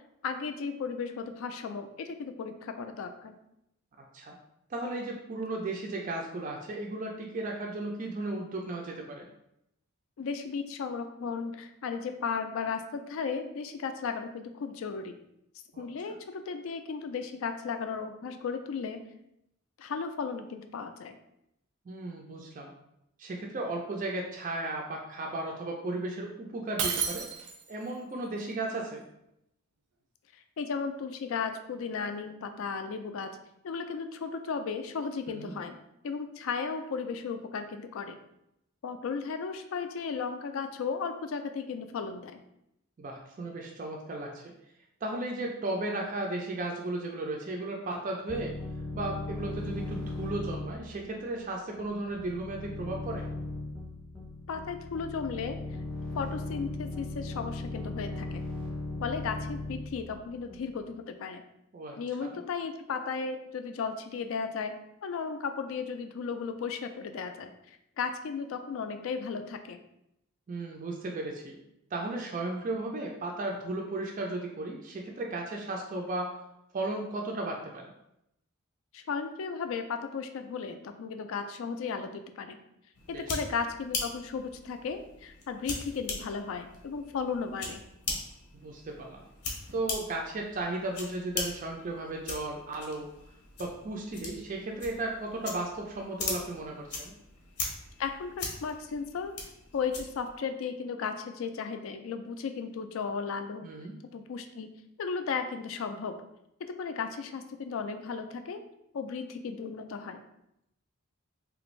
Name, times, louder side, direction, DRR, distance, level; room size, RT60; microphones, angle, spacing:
voice 1, 0.2-3.3 10.2-15.2 15.8-19.0 19.8-21.2 30.6-33.3 33.6-35.8 36.0-38.2 38.8-42.4 54.5-55.6 56.1-58.5 59.0-61.4 62.0-64.7 65.0-69.8 78.9-82.6 83.1-87.8 98.0-99.3 99.7-103.7 104.1-104.7 105.0-106.2 106.6-108.6 108.9-110.2, left 5 dB, 65° left, 8 dB, 0.3 m, -35 dB
voice 2, 4.7-9.3 15.7-15.8 21.9-22.7 23.2-29.0 35.3-35.6 43.0-44.4 45.0-48.5 48.9-53.2 61.7-62.3 70.5-71.6 71.9-76.3 76.7-77.9 83.1-83.2 88.5-89.2 89.7-93.1 93.6-97.1 103.6-103.9, right 2 dB, 35° right, 0 dB, 0.3 m, -35 dB
Shatter, 26.8-27.8, right 6 dB, 85° right, 0.5 m, -31 dB
sound 1, 48.3-60.8, left 2 dB, 5° left, 0.6 m, -38 dB
sound 2, 82.9-100.4, left 3 dB, 90° left, 0.8 m, -40 dB
3.3 x 2.5 x 3.0 m, 0.82 s
head